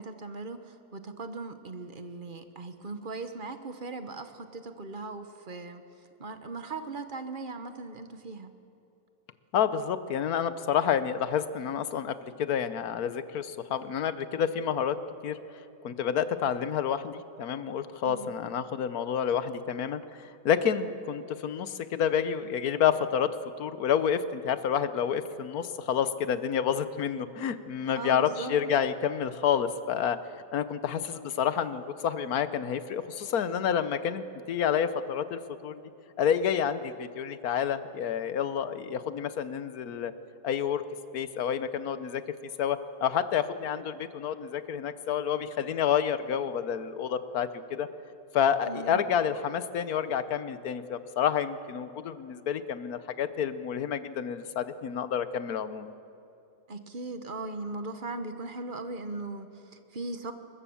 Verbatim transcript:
انت بتعمله والتقدم اللي هيكون كويس معاك وفارق بقى في خطتك كلها وفي المرحلة كلها التعليمية عامة اللي انتوا فيها. آه بالضبط، يعني أنا أنا بصراحة يعني لاحظت إن أنا أصلًا قبل كده يعني على ذكر الصحاب، إن أنا قبل كده في مهارات كتير كنت بدأت أتعلمها لوحدي تمام، وقُلت خلاص أنا أنا هاخد الموضوع لوحدي تمامًا، لكن كنت في النُص كده باجي ييجي لي بقى فترات فتور، ولو وقفت أنتِ عارفة الواحد لو وقف في النُص خلاص كده الدنيا باظت منه ما اه بيعرفش بالظبط. يرجع يكمّل خالص، فأنا كنت حاسس بصراحة إن وجود صاحبي معايا كان هيفرق، خصوصًا إن أنا لمّا كانت بتيجي عليَّ فترات الفتور دي ألاقيه جاي عندي البيت يقول لي تعالَ ي يالّا ياخدني مثلًا ننزل أي work space أو أي مكان نقعد نذاكر فيه سوا، أو حتى ياخدني عنده البيت ونقعد نذاكر هناك سوا، اللي هو بيخلّيني أغيّر جو بدل الأوضة بتاعتي وكده، فأرجع اه للحماس تاني وأرجع أكمّل تاني، فبصراحة يمكن وجوده بالنسبة لي كان من الحاجات الملهمة جدًا اللي ساعدتني إني أقدر أكمّل عمومًا. اكيد اه يعني الموضوع فعلا بيكون حلو قوي انه في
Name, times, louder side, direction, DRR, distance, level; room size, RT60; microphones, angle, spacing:
voice 1, 0.0-5.8 6.2-8.5 18.0-18.3 27.8-28.5 48.6-49.0 56.7-60.3, right 3 dB, 35° right, 9 dB, 1.1 m, -39 dB
voice 2, 9.5-15.0 15.2-15.4 15.8-23.3 23.6-30.2 30.5-35.8 36.2-40.1 40.4-40.8 41.1-42.2 42.6-47.9 48.3-55.9, left 8 dB, 60° left, 12 dB, 1.3 m, -29 dB
22.5 x 21.0 x 7.1 m, 2.8 s
omnidirectional pair, 1.9 m